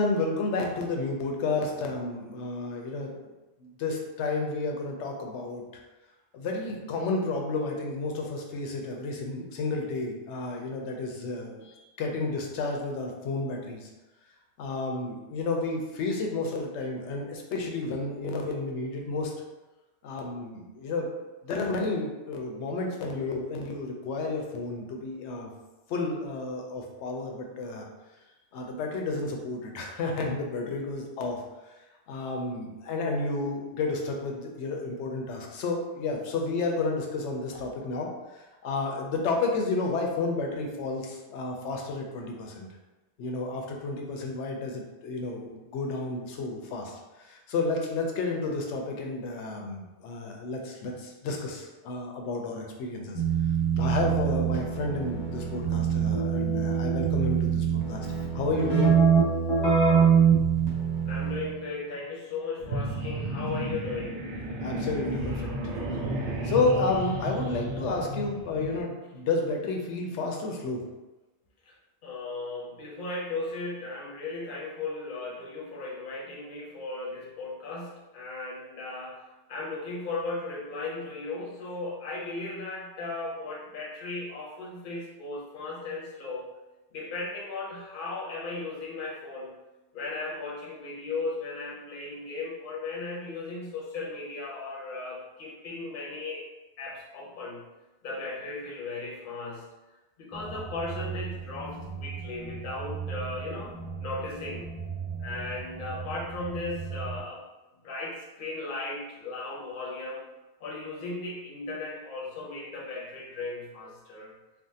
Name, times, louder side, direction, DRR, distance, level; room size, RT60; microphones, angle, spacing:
voice 1, 0.0-3.1 3.6-5.6 6.3-13.9 14.6-19.3 20.0-21.1 21.4-25.5 25.9-27.9 28.5-31.4 32.1-38.1 38.6-42.7 43.2-53.2 53.8-58.1 58.3-59.0 64.6-65.7 66.4-70.8, left 3 dB, 85° left, 1 dB, 0.9 m, -31 dB
Keyboard (musical), 53.1-61.6, right 7 dB, 25° left, 0.9 m, -24 dB
voice 2, 61.1-64.2 71.7-71.8 72.0-86.5 86.9-89.6 89.9-96.5 96.8-97.6 98.0-99.6 100.2-103.7 104.0-104.7 105.2-107.4 107.8-110.2 110.6-114.3, left 3 dB, 55° left, -2 dB, 0.8 m, -36 dB
sound 1, 62.6-68.8, right 1 dB, 80° right, 0.9 m, -33 dB
sound 2, 100.3-107.2, right 5 dB, 30° right, 0.3 m, -38 dB
3.4 x 2.1 x 2.7 m, 1.1 s
omnidirectional pair, 1.2 m